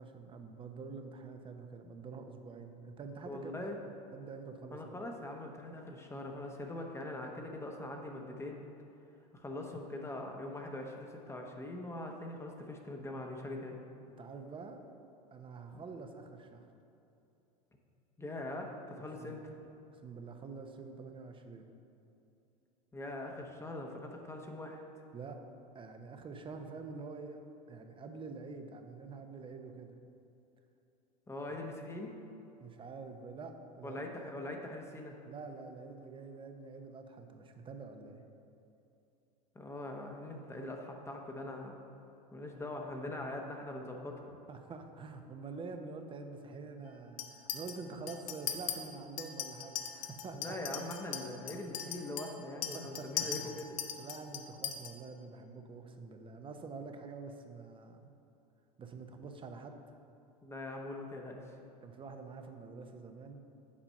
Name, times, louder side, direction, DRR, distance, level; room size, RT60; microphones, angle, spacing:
voice 1, 0.0-3.6 4.1-4.8 14.1-14.8 15.3-16.7 19.0-19.4 20.0-21.7 25.1-25.4 25.7-27.4 27.7-30.0 32.6-34.1 35.3-38.2 44.5-50.6 51.5-51.6 52.7-53.6 54.0-58.1 58.8-59.8 61.8-63.4, right 4 dB, 25° right, 6 dB, 0.8 m, -47 dB
voice 2, 3.2-3.8 4.7-8.6 9.3-13.8 15.7-15.8 18.2-19.7 22.9-24.8 31.3-32.1 33.8-35.2 39.5-41.8 42.3-44.4 50.3-53.8 60.4-61.4, left 1 dB, 15° left, 1 dB, 0.9 m, -42 dB
Chink clink, 47.2-47.7 48.1-48.8 49.2-54.9, left 9 dB, 60° left, 0.9 m, -39 dB
7.5 x 5.0 x 5.6 m, 2.8 s
hypercardioid pair, 90°, 20 cm